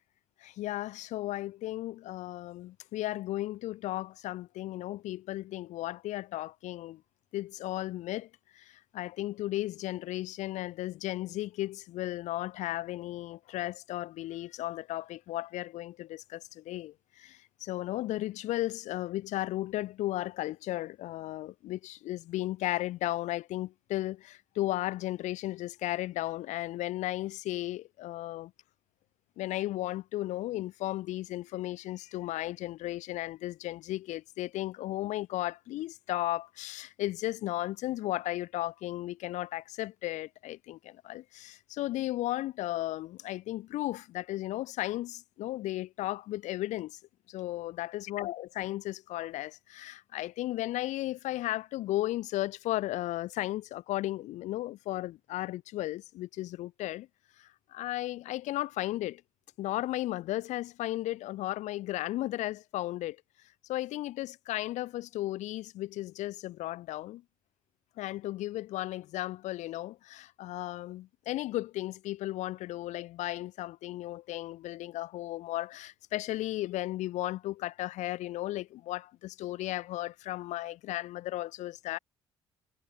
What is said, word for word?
Yeah, so I think um, we are going to talk something, you know, people think what they are talking, it's all myth. I think today's generation and this Gen Z kids will not have any trust or beliefs on the topic what we are going to discuss today. So, no, the rituals uh, which are rooted to our culture, uh, which is being carried down, I think till to our generation it is carried down. And when I say uh, when I want to know inform these informations to my generation and this Gen Z kids, they think, oh my god, please stop, it's just nonsense, what are you talking, we cannot accept it, I think, and all. So they want um, I think proof, that is, you know, science, no, they talk with evidence. So that is what science is called as. I think when I if I have to go in search for uh, science according, you know, for our rituals which is rooted, I I cannot find it. Nor my mother's has find it, or nor my grandmother has found it. So I think it is kind of a stories which is just brought down. And to give it one example, you know, um, any good things people want to do, like buying something new thing, building a home, or especially when we want to cut a hair, you know, like what the story I've heard from my grandmother also is that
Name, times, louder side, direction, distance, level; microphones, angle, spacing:
voice 1, 0.4-7.0 7.3-28.5 29.4-47.0 47.3-57.1 57.4-59.2 59.6-63.2 63.7-67.2 68.0-82.0, left 16 dB, 75° left, 7.6 m, -35 dB
hypercardioid pair, 55°, 12 cm